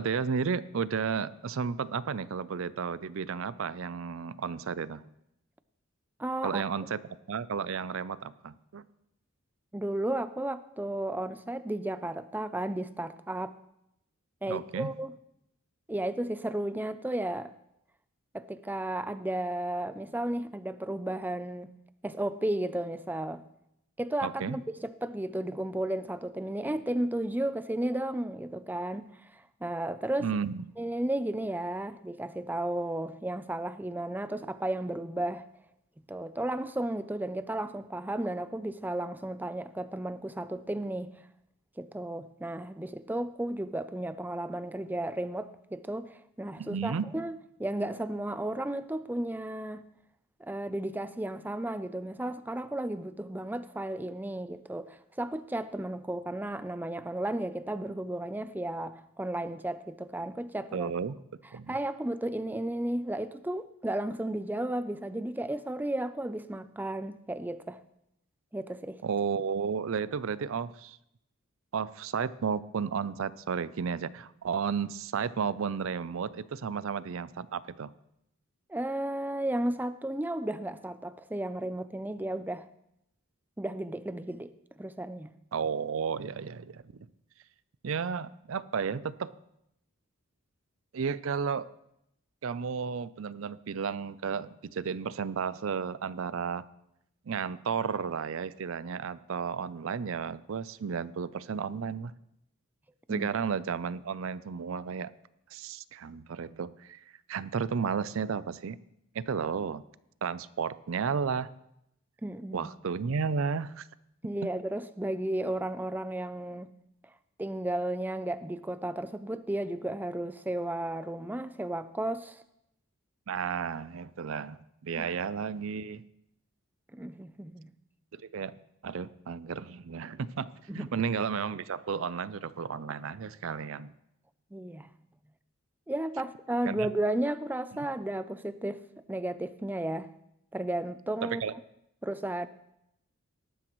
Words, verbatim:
Dea sendiri udah sempat apa nih kalau boleh tahu di bidang apa yang onsite itu? Oh, Kalau yang aku onsite apa, kalau yang remote apa? dulu aku waktu onsite di Jakarta kan di startup. Ya itu Oke. ya itu sih serunya tuh ya ketika ada misal nih ada perubahan S O P gitu misal. Itu akan Oke. lebih cepet gitu dikumpulin satu tim ini eh tim tujuh ke sini dong gitu kan. Nah, terus Hmm. ini, ini gini ya dikasih tahu yang salah gimana terus apa yang berubah gitu itu langsung gitu dan kita langsung paham dan aku bisa langsung tanya ke temanku satu tim nih gitu. Nah, habis itu aku juga punya pengalaman kerja remote gitu. Nah, susahnya Hmm. ya nggak semua orang itu punya eh, dedikasi yang sama gitu. Misal sekarang aku lagi butuh banget file ini gitu. Terus aku chat temanku karena namanya online ya kita berhubungannya via online chat gitu kan. Aku chat temanku, Betul, betul. hai aku butuh ini ini nih. Lah itu tuh nggak langsung dijawab bisa jadi kayak eh sorry ya aku habis makan kayak gitu. Gitu sih. Oh, lah itu berarti off offsite maupun onsite, sorry, gini aja. Onsite maupun remote itu sama-sama di yang startup itu. Eh yang satunya udah nggak startup sih yang remote ini dia udah udah gede lebih gede perusahaannya. Oh, ya, ya, ya, ya. Ya, apa ya, tetap. Ya kalau kamu benar-benar bilang ke dijadiin persentase antara ngantor lah ya istilahnya atau online ya gue sembilan puluh persen online lah. Sekarang lah zaman online semua kayak "S, kantor itu kantor itu malesnya itu apa sih? Itu loh transportnya lah, Mm-mm. waktunya lah. Iya, terus bagi orang-orang yang tinggalnya nggak di kota tersebut, dia juga harus sewa rumah, sewa kos. Nah, itulah biaya lagi. Jadi kayak aduh mager. Nah, mending kalau memang bisa full online sudah full online aja sekalian. Iya, ya pas eh, Karena dua-duanya aku rasa ada positif negatifnya ya, tergantung tapi kalau perusahaan.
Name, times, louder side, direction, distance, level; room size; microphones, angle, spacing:
voice 1, 0.0-5.0 6.4-7.0 7.3-8.8 14.5-14.9 24.2-24.6 30.2-30.6 46.6-47.1 60.7-61.2 61.5-61.7 69.0-71.0 71.7-77.9 85.5-86.8 87.8-89.3 90.9-91.7 92.4-96.6 97.3-102.1 103.1-105.1 105.5-107.0 107.3-108.8 109.1-109.8 110.2-111.5 112.5-113.8 123.3-126.0 128.1-128.6 128.8-130.5 130.7-133.9 136.7-136.9 141.2-141.5, right 6 dB, 65° right, 0.4 m, -33 dB
voice 2, 6.2-6.6 9.7-13.6 14.4-15.1 15.9-17.5 18.3-21.7 22.0-23.4 24.0-30.3 30.8-35.4 36.1-41.1 41.8-49.8 50.4-60.9 61.7-67.8 68.5-69.0 78.7-82.7 83.6-84.5 84.8-85.3 103.1-103.3 112.2-112.7 114.2-116.7 117.4-122.4 125.0-125.1 126.9-127.7 130.7-130.9 134.5-134.9 135.9-138.8 139.1-140.1 140.5-141.4 142.0-142.5, right 1 dB, 10° right, 0.4 m, -33 dB
18.0 x 12.0 x 3.1 m
head